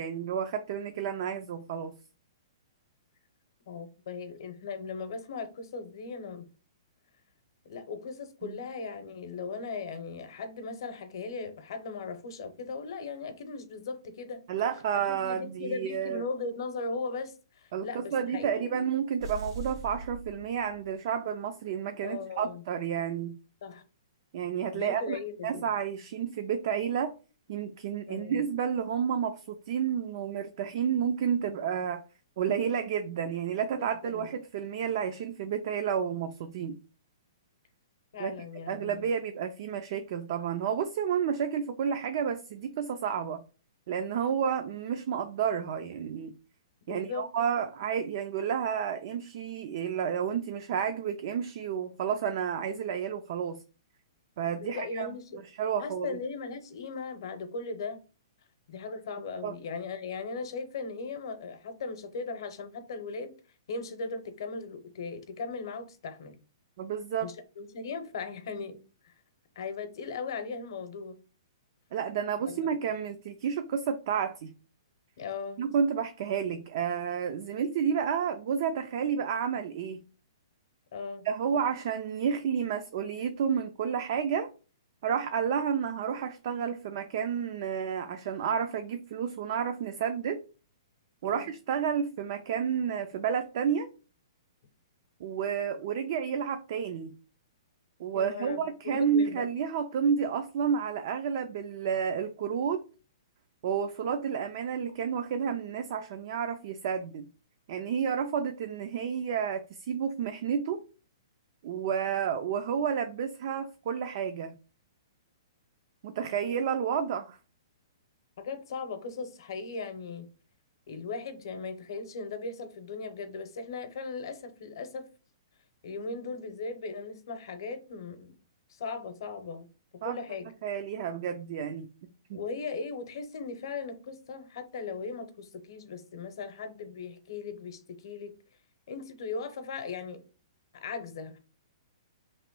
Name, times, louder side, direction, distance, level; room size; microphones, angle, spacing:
voice 1, 0.0-1.9 8.4-8.6 14.5-16.2 17.7-23.4 24.3-27.1 27.5-32.0 32.4-36.8 38.2-38.3 38.7-43.4 43.9-46.3 46.9-53.6 54.4-55.1 55.3-56.2 59.4-59.5 66.8-67.3 71.9-74.5 75.6-80.0 81.2-84.5 85.0-90.4 91.2-93.9 95.2-97.1 98.0-102.8 103.6-107.3 107.7-110.8 111.6-114.5 116.0-117.4 130.0-130.2 130.6-132.4, right 7 dB, 40° right, 0.3 m, -31 dB
voice 2, 3.7-6.4 7.6-14.5 15.1-18.8 22.0-22.6 23.6-23.8 24.7-25.7 28.1-28.4 33.8-34.3 38.1-39.1 46.9-47.3 54.5-55.4 55.8-58.0 58.7-63.3 63.7-66.4 67.2-69.1 69.6-71.2 72.5-72.7 75.2-75.6 80.9-81.3 91.2-91.5 98.1-99.5 118.4-120.3 120.9-125.1 125.8-128.4 128.7-129.7 130.0-130.5 132.3-138.3 138.9-140.2 140.7-141.4, left 4 dB, 60° left, 0.7 m, -38 dB
sound 1, 19.2-21.1, right 3 dB, 75° right, 1.6 m, -41 dB
3.0 x 2.9 x 4.5 m
hypercardioid pair, 165°, 3 cm